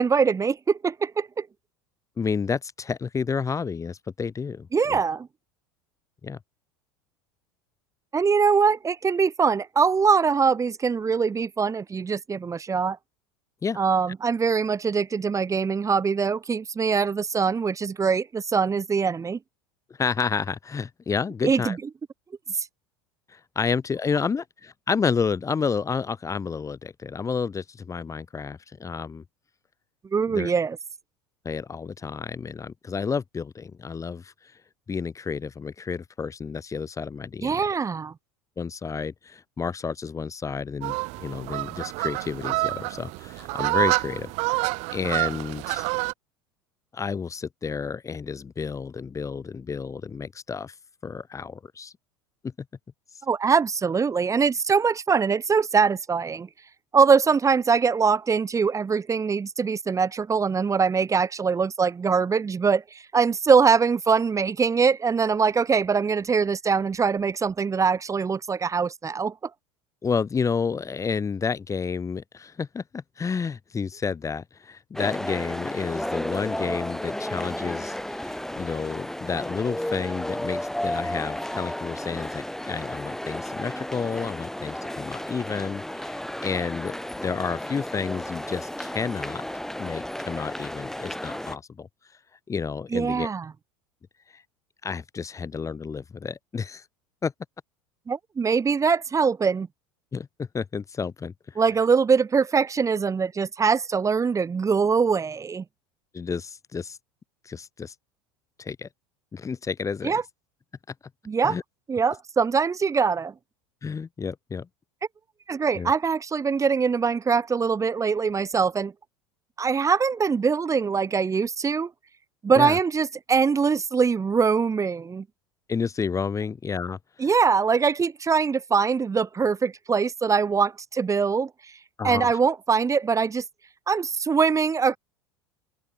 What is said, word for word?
invited me. I mean, that's technically their hobby, that's what they do. Yeah, Yeah. yeah. And you know what? It can be fun. A lot of hobbies can really be fun if you just give them a shot. Yeah, Um, I'm very much addicted to my gaming hobby, though. Keeps me out of the sun, which is great. The sun is the enemy. yeah, good It time. beats. I am too. You know, I'm not I'm a little I'm a little I okay, I'm a little addicted. I'm a little addicted to my Minecraft. Um, Ooh, there yes. play it all the time, and I'm because I love building. I love being a creative. I'm a creative person. That's the other side of my D N A. Yeah. One side, martial arts is one side, and then you know, then just creativity is the other. So I'm very creative, and I will sit there and just build and build and build and make stuff for hours. Oh, absolutely, and it's so much fun, and it's so satisfying. Although sometimes I get locked into everything needs to be symmetrical, and then what I make actually looks like garbage, but I'm still having fun making it, and then I'm like, "Okay, but I'm gonna tear this down and try to make something that actually looks like a house now." Well, you know, in that game, you said that. That game is the one game that challenges, you know, that little thing that makes that I have, kind of like you were saying, is like I, I want things symmetrical, I want things to come out even, and there are a few things you just cannot make come out even. It's not possible, you know, in the game. Yeah. I've just had to learn to live with it. Yeah, maybe that's helping. It's helping. Like a little bit of perfectionism that just has to learn to go away. You just just just just take it. Take it as it Yep, is. yep, yep, sometimes you gotta. Yep, yep. It's great. Yeah. I've actually been getting into Minecraft a little bit lately myself, and I haven't been building like I used to, but I Yeah. am just endlessly roaming. Endlessly roaming, yeah. Yeah, like I keep trying to find the perfect place that I want to build, and Uh-huh. I won't find it, but I just I'm swimming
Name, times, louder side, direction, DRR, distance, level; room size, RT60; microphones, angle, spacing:
voice 1, 0.0-1.5 4.7-5.3 8.1-13.0 13.8-19.4 21.4-21.8 22.5-22.7 30.1-30.8 37.4-38.1 53.2-56.5 56.9-69.3 92.9-93.5 98.1-99.7 101.6-105.6 110.0-110.2 111.3-111.6 111.9-113.3 115.5-118.9 119.6-121.9 122.4-125.2 127.2-131.5 132.0-133.4 133.9-135.0, right 5 dB, 25° right, 2.9 m, -23 dB
voice 2, 2.2-5.0 6.2-6.4 13.6-13.8 20.0-21.8 23.3-29.2 30.3-30.5 31.4-34.6 34.9-37.7 38.6-44.7 44.9-45.9 46.9-50.7 51.0-51.9 52.4-52.5 70.0-89.5 89.8-91.9 92.5-93.3 94.3-94.4 94.8-96.8 97.2-97.3 100.1-101.6 106.1-107.0 107.4-107.9 108.6-108.9 109.3-110.2 111.4-111.6 113.8-114.7 115.8-115.9 122.6-122.8 125.7-127.3 132.0-132.4, left 5 dB, 25° left, 2.6 m, -30 dB
sound 1, 40.8-46.1, right 25 dB, 55° right, 2.2 m, -28 dB
sound 2, 75.0-91.6, left 1 dB, 5° left, 4.8 m, -33 dB
open air
figure-of-eight pair, 75°, 14 cm